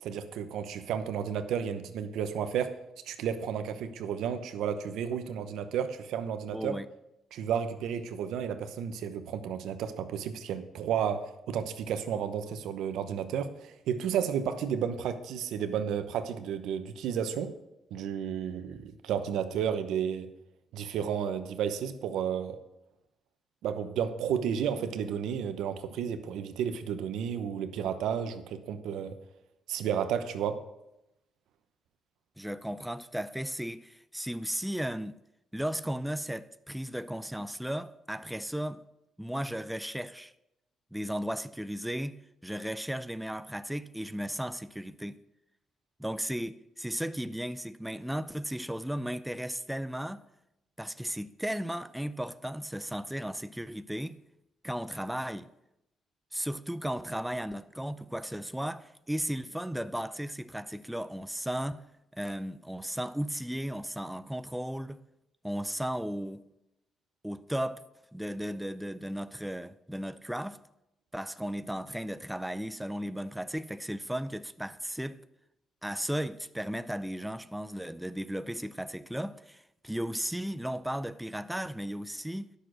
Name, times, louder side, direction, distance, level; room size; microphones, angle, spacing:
voice 1, 0.0-2.8 3.1-6.8 7.3-17.5 17.9-20.3 20.7-22.6 23.6-29.2 29.7-30.6, right 8 dB, 85° right, 0.8 m, -32 dB
voice 2, 6.5-6.9 32.4-35.2 35.5-38.8 39.2-40.3 40.9-45.2 46.0-50.2 50.8-54.2 54.6-55.5 56.3-61.8 62.1-65.0 65.4-66.4 67.2-67.8 68.1-70.6 71.1-75.2 75.8-82.5, equal, 5° right, 0.4 m, -35 dB
10.0 x 6.6 x 6.3 m
cardioid pair, 90°, 0 cm